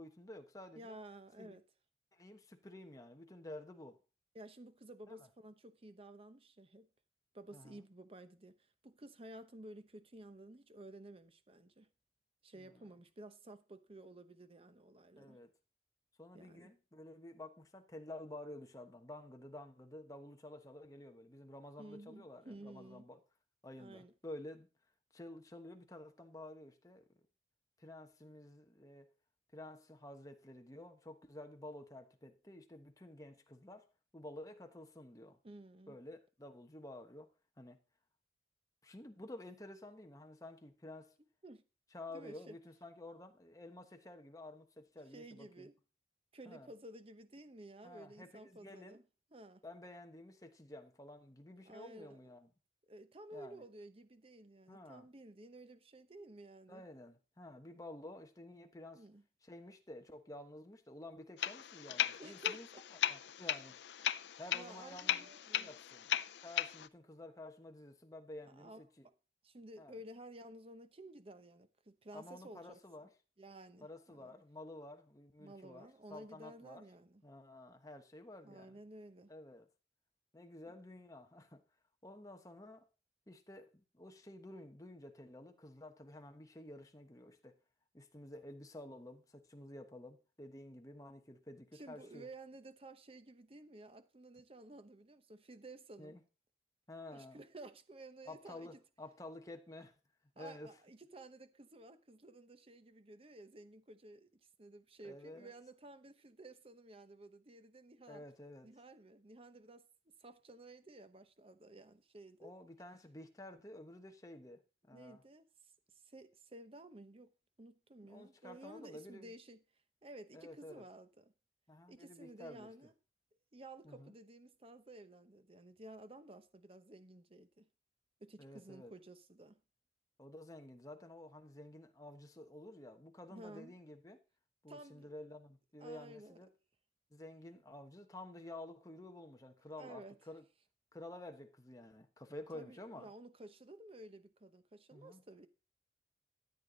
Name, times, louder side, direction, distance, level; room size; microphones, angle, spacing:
voice 1, 0.0-1.0 1.4-1.6 2.1-4.0 5.1-5.3 7.5-7.8 12.5-12.9 15.2-15.5 16.2-23.2 23.6-24.7 25.1-27.0 27.8-29.1 29.5-33.9 34.1-35.4 35.9-37.3 37.6-37.8 38.8-41.1 41.9-45.7 46.4-46.7 47.8-49.0 49.6-52.5 53.3-53.6 54.7-55.1 56.7-59.0 59.4-62.7 63.1-63.8 64.4-66.1 66.4-69.1 69.8-70.0 72.1-73.1 73.8-76.8 77.2-78.8 79.3-79.7 80.3-81.6 82.0-82.9 83.3-87.6 87.9-92.3 96.0-96.2 96.9-97.4 98.3-99.9 100.4-100.7 105.0-105.5 108.1-108.7 112.4-114.6 114.9-115.2 118.0-119.3 120.3-120.8 121.7-122.7 123.8-124.1 128.4-128.9 130.2-134.2 134.6-136.5 137.1-140.4 140.9-143.1 144.9-145.2, left 1 dB, 20° left, 1.2 m, -52 dB
voice 2, 0.7-1.6 4.3-6.9 7.3-11.9 12.4-15.4 16.3-16.7 21.8-23.0 23.8-24.1 35.4-36.0 41.4-41.6 42.1-42.5 45.1-45.7 46.3-49.0 49.3-49.6 51.6-52.2 52.9-56.8 58.9-59.2 62.2-62.8 64.5-65.7 68.4-68.8 69.4-72.8 73.4-74.3 75.4-77.2 78.4-79.3 91.7-96.2 97.1-98.7 100.4-104.3 104.6-108.2 108.6-109.9 110.2-112.5 114.9-115.5 116.0-117.3 117.6-119.6 120.0-121.3 121.9-122.9 123.5-127.7 128.2-129.6 133.3-133.7 134.7-135.1 135.8-136.4 139.8-140.2 142.5-145.5, right 1 dB, 35° right, 0.9 m, -54 dB
sound 1, 61.4-66.9, left 11 dB, 75° left, 0.5 m, -37 dB
13.0 x 8.4 x 4.0 m
head